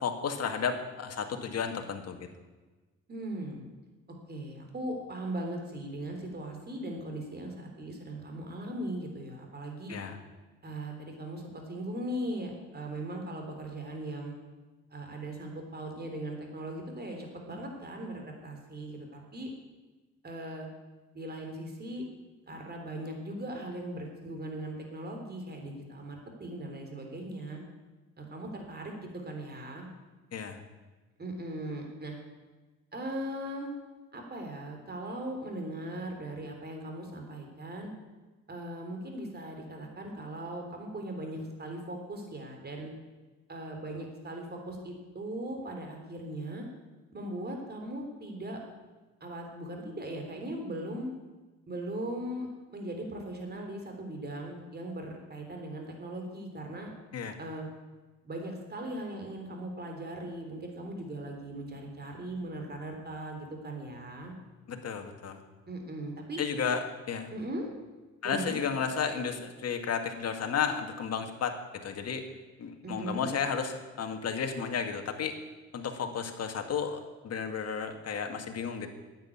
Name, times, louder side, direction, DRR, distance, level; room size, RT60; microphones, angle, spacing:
voice 1, 0.0-2.2 9.9-10.2 30.3-30.6 57.1-57.4 64.7-65.4 66.4-67.3 68.2-72.2 72.6-73.7 74.0-75.4 75.7-78.9, left 6 dB, 55° left, 5 dB, 1.9 m, -33 dB
voice 2, 3.1-3.6 4.3-10.0 10.6-14.3 14.9-19.5 20.2-20.7 21.1-22.0 22.5-27.6 28.2-29.9 31.2-32.2 32.9-33.7 34.1-37.9 38.5-42.9 43.5-46.7 47.1-48.6 49.2-51.1 51.7-52.5 52.7-56.9 57.4-57.7 58.2-64.3 65.7-66.4 67.3-67.7 68.2-68.6 72.8-73.4, right 1 dB, 35° right, 2 dB, 3.5 m, -39 dB
10.5 x 9.2 x 8.6 m, 1.2 s
cardioid pair, 90°, 30 cm